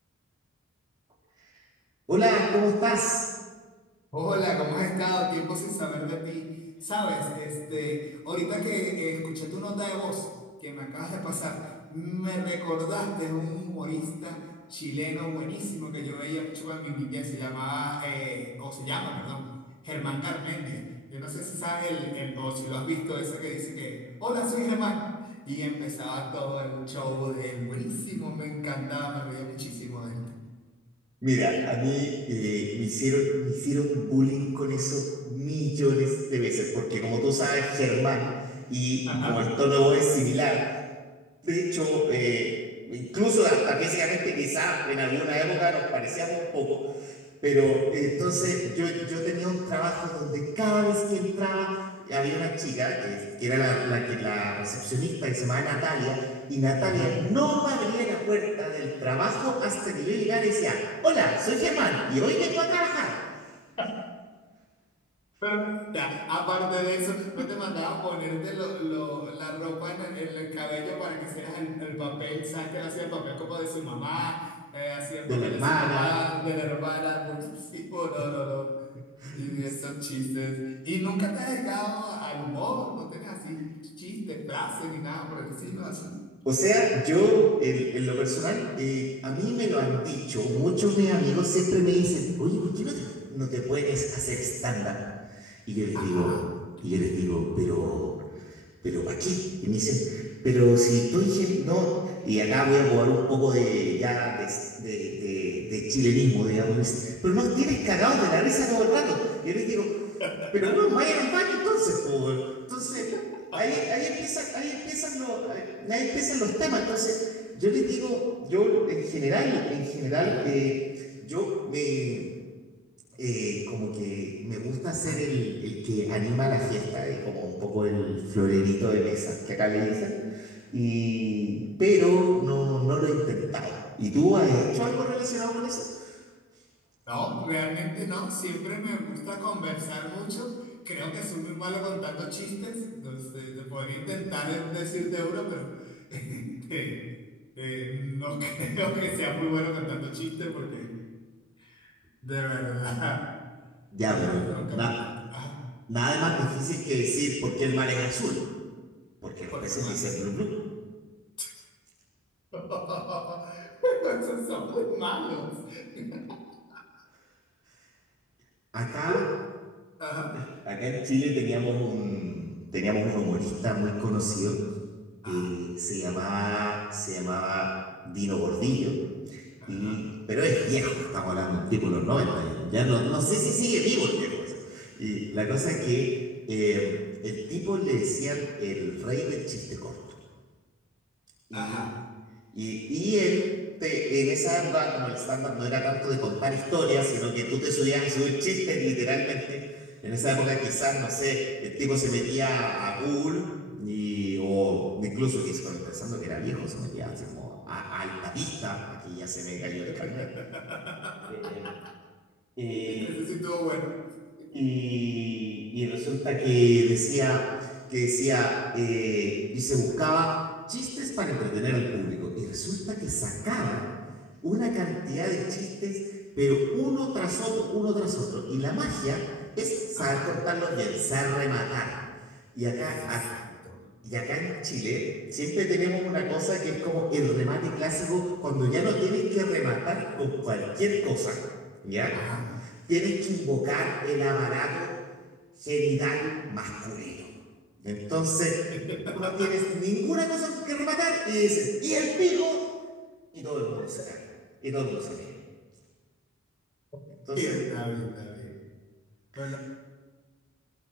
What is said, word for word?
Hola, ¿cómo estás? Hola, ¿cómo has estado? Tiempo sin saber de ti. Sabes, este, ahorita que eh, escuché tu nota de voz que me acabas de pasar, me recordaste de un humorista chileno buenísimo que yo veía mucho en mi niñez, se llamaba, eh, o se llama, perdón, Germán Garmendia. Yo no sé si sabes el, el- o si lo has visto, ese que dice que, hola, soy Germán. Y empezaba todo el show de él, buenísimo, me encantaba, me reía muchísimo de él. Mira, a mí eh, me hicieron, me hicieron bullying con eso millones de veces, porque como tú sabes, Germán, y como el tono de voz es similar, de hecho, eh, incluso hasta físicamente quizás en alguna época nos parecíamos un poco, pero eh, entonces yo, yo tenía un trabajo donde cada vez que entraba había una chica que, que era la, la, que- la recepcionista que se llamaba Natalia, y Natalia no me abría la puerta del trabajo hasta que yo llegara y decía, hola, soy Germán y hoy vengo a trabajar. Pero ya, aparte de eso, no te mandaba ponerte lo- lo- la ropa en el, en el cabello para que seas el, el papel, sabes que él hacía el papel como de su mamá, eh, hacía el De la papel de su papá, de hermana. la hermana, muchísimo, no, no, no. Y esos chistes. Y nunca te has dedicado al humor, no tienes así chistes, frases ni nada por el estilo, así. O sea, yo en, en lo personal, eh, a mí me lo han dicho, muchos de mis amigos siempre me dicen, oye, ¿por qué no te, no te puedes hacer stand-up? Y yo les Ajá. digo, y yo les digo, pero, pero ¿para qué? Y me dicen, pero si tú dices, no, y acá voy a jugar un poco de, ya, de, de, de- de chilenismo, digamos, me dicen, pero no tienes cagados de la risa todo el rato. Y yo les digo, pero no, vayan al baño entonces, pues. Entonces, ahí, ahí, empiezan, ahí, empiezan los, ahí empiezan los temas. Entonces, yo les digo, yo en general, en general, eh, yo me, eh, como que me gusta ser el, el que anima la fiesta, es como un poco el florerito de mesa, que acá le dicen, y, pero no, no lo he intentado. ¿Y tú has hecho algo relacionado con eso? No, realmente no. Siempre me gusta conversar mucho. Creo que soy muy malo contando chistes. Entonces, te podría intentar decirte uno, pero eh, eh, no creo que sea muy bueno contando chistes porque de verdad Ya, pero no, nunca me gusta. na- Ah, nada más difícil que decir por qué el mar es azul. Porque los porque peces más. dicen blue blue. Esos son muy malos. Acá, Ajá, acá en Chile teníamos un, teníamos un humorista muy conocido, eh, ajá, se llamaba, se llamaba Dino Gordillo, y, ajá. pero es viejo, estamos hablando de un tipo de los noventa, ya no, no sé si sigue vivo el viejo. Y la cosa es que eh, el tipo le decían el rey del chiste corto. Y, Ajá. y, y él, te- en esa época, como el stand-up no era tanto de contar historias, sino que tú te subías a subir chistes literalmente. En esa época quizás, no sé, el tipo se metía a Google, y, o incluso que pensando que era viejo, se metía así como a, a Altavista, aquí ya se me cayó el carnet. Eh, Ese sí eh, estuvo bueno. y, y resulta que decía, que decía, eh, y se buscaba chistes para entretener al público. Y resulta que sacaba una cantidad de chistes, pero uno tras otro, uno tras otro. Y la magia es saber Ajá. contarlos bien, saber rematar. Y acá, a- Exacto. y acá en Chile siempre tenemos una cosa que es como el remate clásico, cuando ya no tienes que rematar con cualquier cosa, ¿ya? Ajá. Tienes que invocar el aparato genital masculino. Entonces, tú no tienes ninguna cosa que rematar y dices, ¿y el pico? Y todo el mundo se cae. Y todo el mundo se ríe. Entonces, Está bien, está bien. Bueno,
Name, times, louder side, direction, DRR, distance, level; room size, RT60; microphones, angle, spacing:
voice 1, 2.1-3.2 31.2-40.8 41.4-42.5 42.9-47.2 47.4-63.5 67.4-67.5 75.3-76.1 79.2-79.6 86.4-96.4 96.8-110.2 110.5-113.1 113.6-122.3 123.2-136.2 153.9-154.5 154.7-155.0 155.9-158.4 159.2-160.5 168.7-169.2 170.3-174.6 175.2-177.8 178.0-179.0 179.3-187.0 187.2-189.9 191.5-191.8 192.5-193.5 193.8-203.4 203.7-210.3 211.3-211.7 212.6-213.1 214.5-223.9 224.4-229.3 229.6-232.0 232.5-233.3 234.0-241.4 241.8-242.2 242.6-244.9 245.6-247.3 247.8-248.7 249.1-252.7 253.3-254.2 254.6-255.3 257.3-257.5 259.4-259.6, equal, 20° right, -6 dB, 4.7 m, -27 dB
voice 2, 4.1-6.6 6.8-10.3 10.6-19.5 19.8-20.8 21.1-30.4 39.1-39.4 48.2-48.3 56.8-57.1 63.8-63.9 65.4-78.7 79.3-83.7 84.0-86.2 95.9-96.4 110.2-110.8 113.0-113.8 120.2-120.4 125.0-125.2 137.1-147.0 147.6-151.0 151.6-151.9 152.2-153.3 154.1-155.6 159.5-160.1 161.4-161.5 162.5-166.3 166.7-166.8 168.9-169.2 170.0-170.4 175.2-175.5 179.6-180.0 191.5-192.0 209.9-211.8 212.7-214.0 214.4-214.5 230.0-230.3 232.8-233.9 242.1-242.5 248.7-249.6 257.4-258.6 259.4-259.6, equal, 25° left, 3 dB, 5.9 m, -32 dB
27.5 x 19.0 x 7.9 m, 1.3 s
head